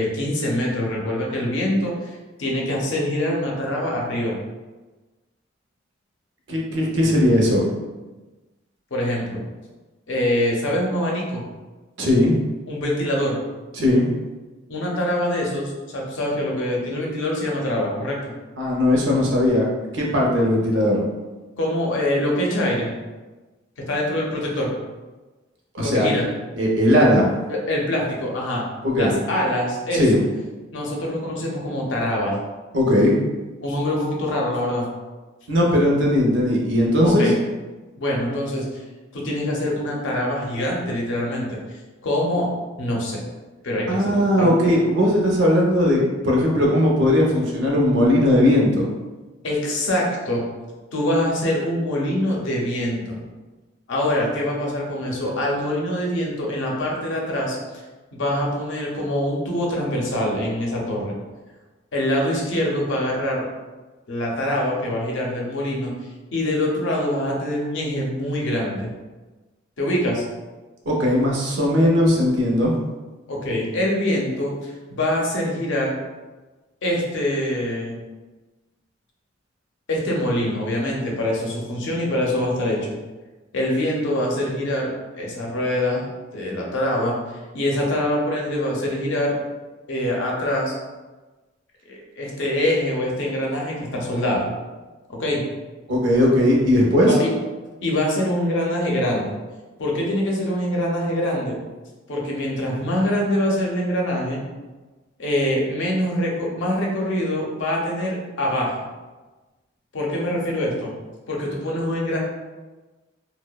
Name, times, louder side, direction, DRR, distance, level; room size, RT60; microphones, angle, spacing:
voice 1, 0.0-4.4 8.9-9.4 10.1-11.4 12.7-13.4 14.7-18.3 21.6-22.9 23.8-24.7 25.8-26.2 27.5-28.6 29.0-30.2 30.7-32.4 33.6-34.9 37.0-37.4 38.0-38.8 39.1-41.6 42.0-42.5 42.8-43.2 43.6-44.6 49.4-50.4 50.9-53.2 53.9-57.6 58.1-61.2 61.9-63.4 64.1-65.9 66.3-68.9 69.8-70.2 73.3-75.9 76.8-78.0 79.9-83.0 83.5-84.9 85.2-86.0 86.3-89.4 89.9-90.8 91.9-94.5 95.1-95.4 97.0-97.3 97.8-99.3 99.8-101.6 102.1-104.4 105.2-108.7 109.9-110.9 111.3-112.2, left 1 dB, 70° left, -2 dB, 0.6 m, -24 dB
voice 2, 6.5-7.7 12.0-12.3 13.7-14.1 18.6-19.7 19.9-21.0 25.7-26.1 26.6-27.3 28.8-29.2 29.9-30.2 32.7-33.1 35.5-37.3 43.9-48.9 70.9-72.7 95.9-97.1, left 1 dB, 70° right, -2 dB, 0.6 m, -18 dB
2.7 x 2.0 x 2.2 m, 1.2 s
head